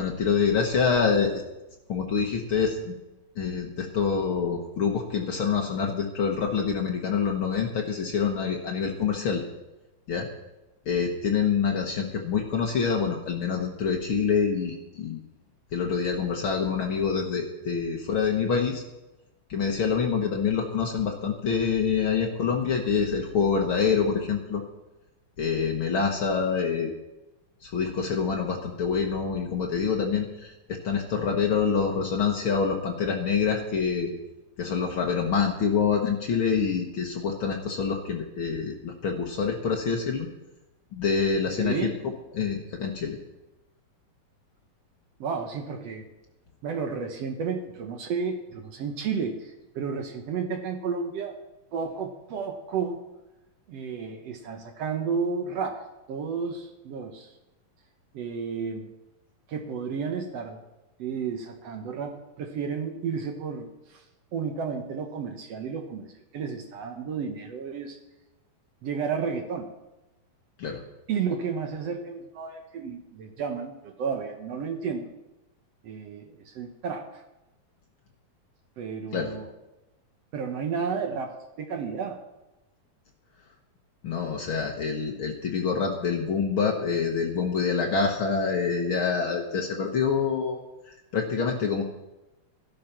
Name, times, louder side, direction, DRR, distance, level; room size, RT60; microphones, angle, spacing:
voice 1, 0.0-1.4 1.9-2.9 3.4-9.4 10.1-10.3 10.8-15.2 15.7-18.8 19.5-24.6 25.4-26.9 27.6-34.1 34.6-40.3 40.9-41.9 42.3-43.2 70.6-70.8 79.1-79.3 84.0-91.8, left 6 dB, 65° left, 1 dB, 1.2 m, -26 dB
voice 2, 41.6-42.0 45.2-46.0 46.6-51.4 51.7-53.0 53.7-55.8 56.1-57.3 58.1-58.9 59.5-60.6 61.0-64.0 64.3-68.0 68.8-69.7 71.1-75.1 75.8-77.2 78.8-79.4 80.3-81.3 81.6-82.2, right 6 dB, 65° right, 4 dB, 1.6 m, -32 dB
13.5 x 12.5 x 5.9 m, 1.0 s
omnidirectional pair, 4.2 m